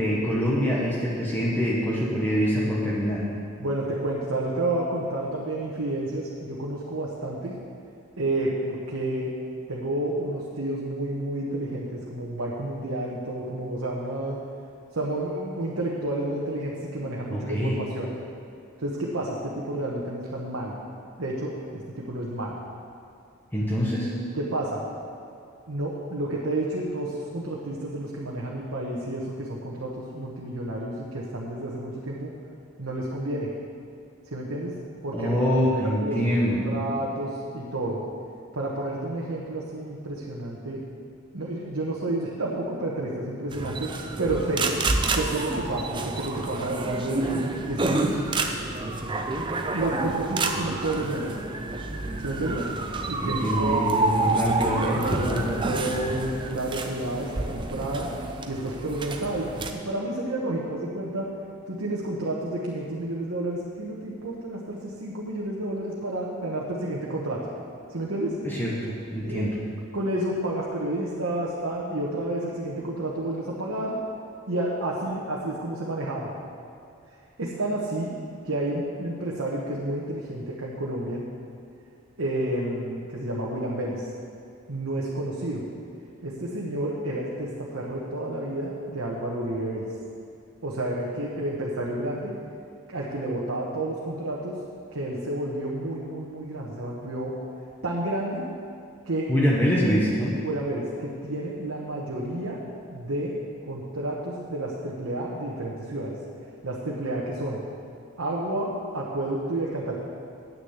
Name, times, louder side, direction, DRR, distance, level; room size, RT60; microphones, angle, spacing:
voice 1, 0.0-3.3 17.3-17.8 23.5-24.1 35.1-36.6 53.2-55.5 68.4-69.5 99.3-100.3, equal, 10° left, -6 dB, 1.2 m, -25 dB
voice 2, 3.6-7.6 8.2-9.3 9.7-14.4 14.9-18.1 18.8-20.8 21.2-21.5 21.9-22.5 24.3-24.8 25.7-32.3 32.8-33.5 34.3-34.7 35.0-35.3 35.8-36.2 36.6-38.0 38.5-40.8 41.3-43.9 44.2-44.6 45.1-48.4 49.7-51.3 52.2-52.6 53.1-54.0 54.9-58.1 58.5-61.3 61.7-67.4 67.9-68.3 69.2-69.5 69.9-73.9 74.5-76.3 77.4-78.2 78.4-81.2 82.2-84.1 84.7-85.6 86.2-89.9 90.6-92.3 92.9-94.6 94.9-97.4 97.8-98.4 99.0-99.3 100.4-102.6 102.9-103.4 103.6-106.1 106.6-107.6 108.2-110.0, right 1 dB, 80° right, -4 dB, 1.2 m, -30 dB
sound 1, 43.5-59.7, right 2 dB, 20° right, 0.5 m, -29 dB
8.8 x 6.6 x 8.1 m, 2.5 s
head